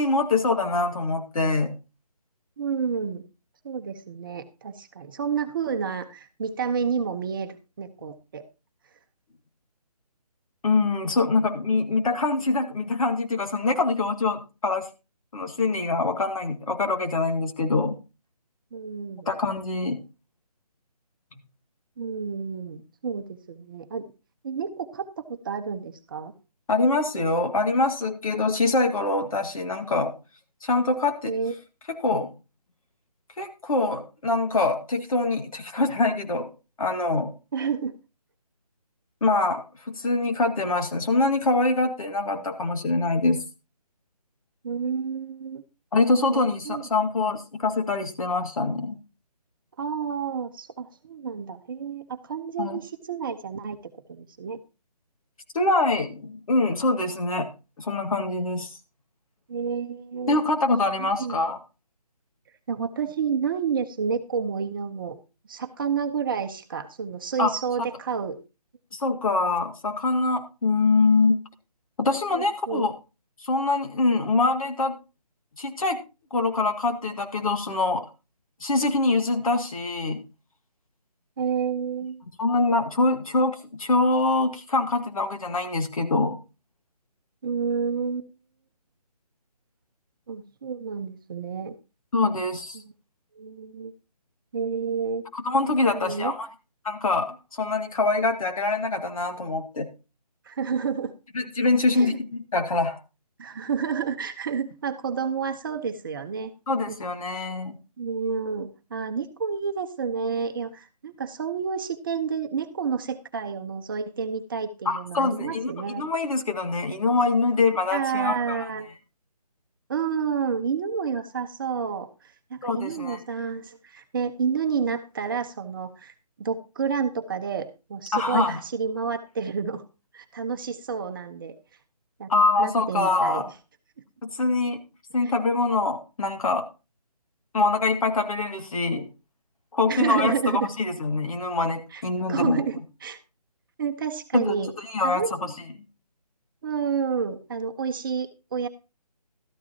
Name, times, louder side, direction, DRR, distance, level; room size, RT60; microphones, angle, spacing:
voice 1, 0.0-1.7 10.6-14.9 15.3-17.9 19.3-20.0 26.7-30.1 30.6-31.3 32.0-32.3 33.4-36.5 36.8-37.3 39.2-43.4 45.9-49.0 52.6-52.8 55.5-57.5 57.8-58.7 60.3-61.6 67.4-67.5 67.8-67.9 68.9-71.4 72.0-72.9 73.4-75.0 75.6-76.0 76.3-78.1 78.6-80.2 82.4-86.4 92.1-92.8 95.3-96.5 96.8-99.9 101.3-103.0 106.7-107.8 114.9-118.6 122.6-123.2 128.1-128.6 132.3-133.5 134.2-134.8 135.1-136.7 137.5-139.1 139.7-142.6 144.3-144.6 144.9-145.4, left 3 dB, 55° left, 6 dB, 2.1 m, -24 dB
voice 2, 2.6-3.2 3.6-8.4 11.3-11.5 18.7-19.3 22.0-24.1 24.4-26.3 31.3-31.5 37.5-37.9 44.6-45.6 46.3-46.8 49.8-53.8 54.1-54.6 59.5-60.4 61.0-61.3 62.7-65.2 65.5-68.4 72.3-72.9 81.4-82.2 87.4-88.3 90.3-91.7 92.7-92.8 93.4-93.9 94.5-95.2 95.9-96.3 100.5-101.1 101.9-102.2 103.4-106.5 106.9-107.0 108.0-116.1 117.9-118.9 119.9-129.8 130.1-131.6 132.2-132.3 132.6-133.4 135.2-135.3 139.9-140.7 141.9-142.0 142.3-143.2 143.8-144.7 145.0-145.5 146.6-148.7, right 6 dB, 35° right, 7 dB, 0.9 m, -30 dB
13.0 x 12.0 x 2.8 m, 0.30 s
figure-of-eight pair, 155°, 21 cm